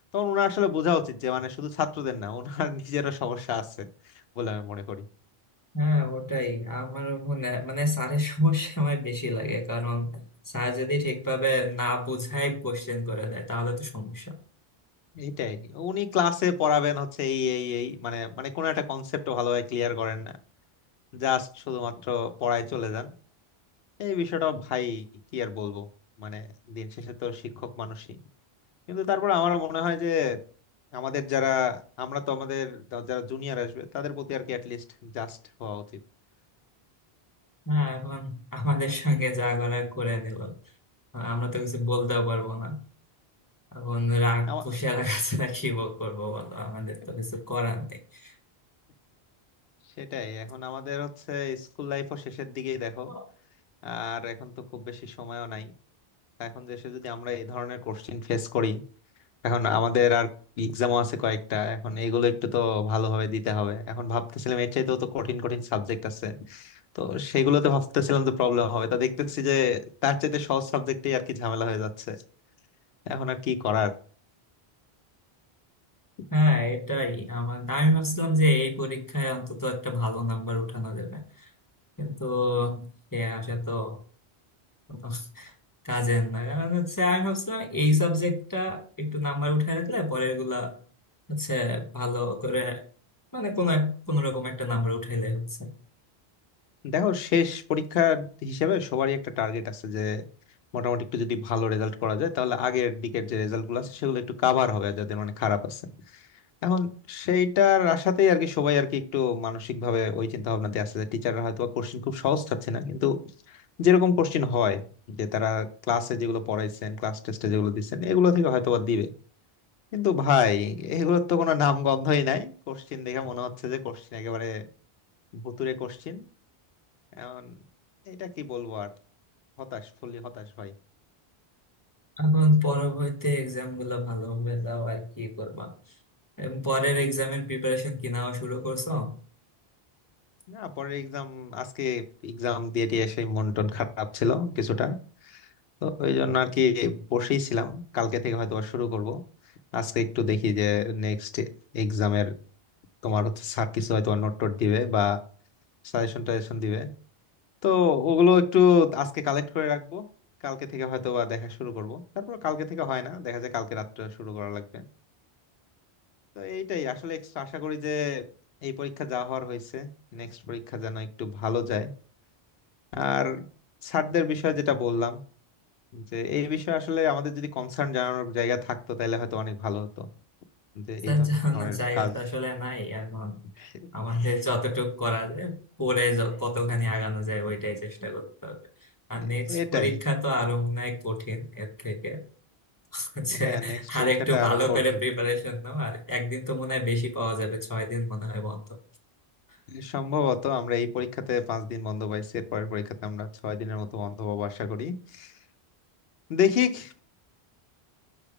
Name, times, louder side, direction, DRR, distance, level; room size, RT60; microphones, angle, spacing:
voice 1, 0.1-3.9 4.4-5.0 15.2-20.3 21.1-23.1 24.0-25.0 25.3-25.9 26.2-28.2 28.9-30.4 30.9-35.8 44.5-44.6 50.0-53.1 53.8-55.7 56.4-58.8 59.4-60.3 60.6-72.2 73.1-73.9 96.8-100.2 100.7-105.8 106.1-106.2 106.6-113.2 113.5-119.1 119.9-124.6 125.3-126.3 127.2-127.5 128.1-128.9 129.6-130.7 140.5-145.0 145.2-145.4 145.8-149.2 149.7-151.5 151.7-152.3 153.0-155.2 155.9-156.9 157.6-160.0 160.4-164.9 166.4-168.2 168.6-171.9 172.9-173.5 173.8-175.2 175.9-180.1 180.8-181.3 181.5-182.1 183.6-184.3 189.2-189.9 193.2-194.8 199.7-205.3 206.3-207.0, left 7 dB, 70° left, 11 dB, 0.8 m, -27 dB
voice 2, 5.7-10.1 10.5-14.3 37.7-40.5 41.1-42.8 43.7-48.3 53.1-53.3 76.3-81.5 82.0-82.9 83.1-84.0 84.9-85.5 85.8-90.7 91.3-92.8 93.3-95.7 132.2-135.7 136.4-139.1 181.1-183.4 183.9-188.6 189.1-192.2 192.9-198.6, left 1 dB, 20° left, 4 dB, 0.8 m, -28 dB
5.8 x 3.4 x 4.8 m, 0.42 s
omnidirectional pair, 1.1 m